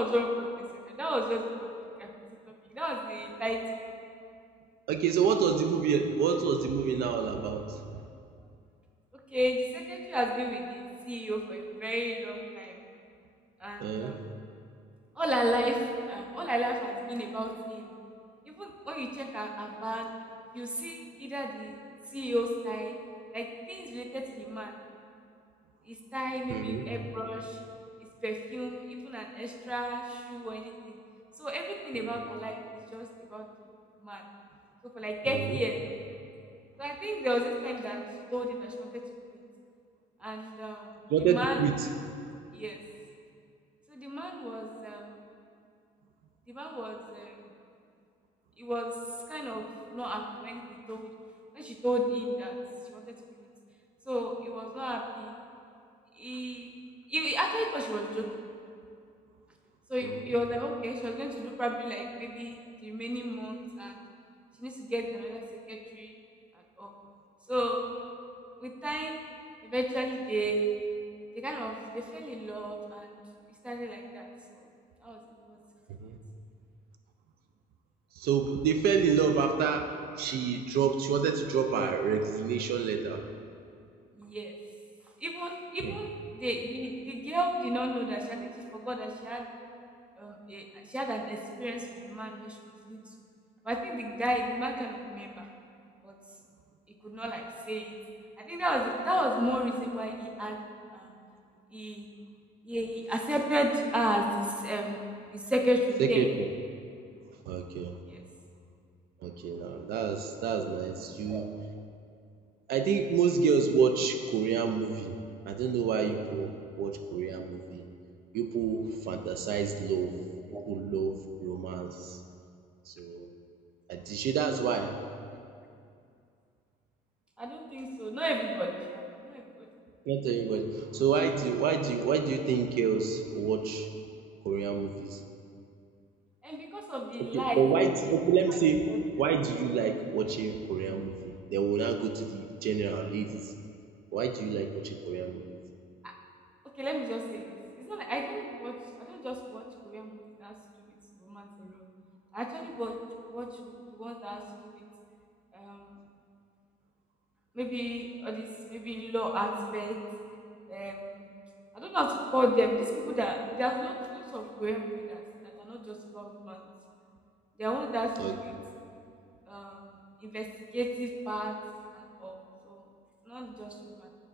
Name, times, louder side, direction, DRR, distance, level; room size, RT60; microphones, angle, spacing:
voice 1, 0.0-1.5 2.0-2.1 2.7-3.6 9.3-12.7 13.6-14.2 15.2-15.8 16.1-17.9 18.5-20.1 20.5-21.8 22.1-22.9 23.3-24.7 25.9-27.6 28.2-31.0 31.4-33.5 34.0-34.2 34.9-35.9 36.8-39.0 39.3-39.4 40.2-40.9 41.2-41.6 42.5-42.8 43.9-45.2 46.5-47.3 48.6-48.9 49.3-49.7 49.9-50.6 50.9-51.1 51.5-52.6 52.9-53.0 54.1-55.3 56.2-56.7 57.1-58.3 59.9-64.0 64.6-66.1 66.8-66.9 67.5-67.8 68.6-69.2 69.6-70.6 71.3-73.2 73.6-74.3 75.0-75.2 75.5-75.6 84.2-84.5 85.2-89.5 90.2-92.6 92.8-93.0 93.7-95.5 96.0-96.1 97.0-98.0 98.4-100.6 100.9-101.1 101.7-102.1 102.7-105.0 105.3-106.2 108.1-108.2 111.3-111.4 120.5-120.6 127.4-129.7 136.4-137.9 138.9-139.0 146.0-146.1 146.8-150.9 151.2-151.9 152.3-153.0 153.3-154.8 155.5-155.9 157.6-160.0 160.7-161.3 161.7-166.6 167.6-168.5 169.5-169.9 170.2-170.5 170.7-171.6 172.2-172.4 172.7-172.8 173.3-174.1, equal, 5° right, 2 dB, 0.6 m, -33 dB
voice 2, 4.9-7.8 13.8-14.2 26.5-26.9 31.9-32.2 35.3-35.6 41.1-41.9 60.0-60.2 76.0-76.2 78.2-83.2 85.8-86.0 106.0-106.3 107.5-107.9 109.2-111.5 112.7-115.2 115.5-116.5 116.8-117.8 118.3-120.2 120.7-122.2 122.9-123.3 123.9-125.0 130.1-133.9 134.4-135.2 137.2-138.9 139.2-143.5 144.1-145.5 168.2-168.3, right 6 dB, 65° right, 6 dB, 0.4 m, -29 dB
6.8 x 3.5 x 5.3 m, 2.4 s
cardioid pair, 110°, 17 cm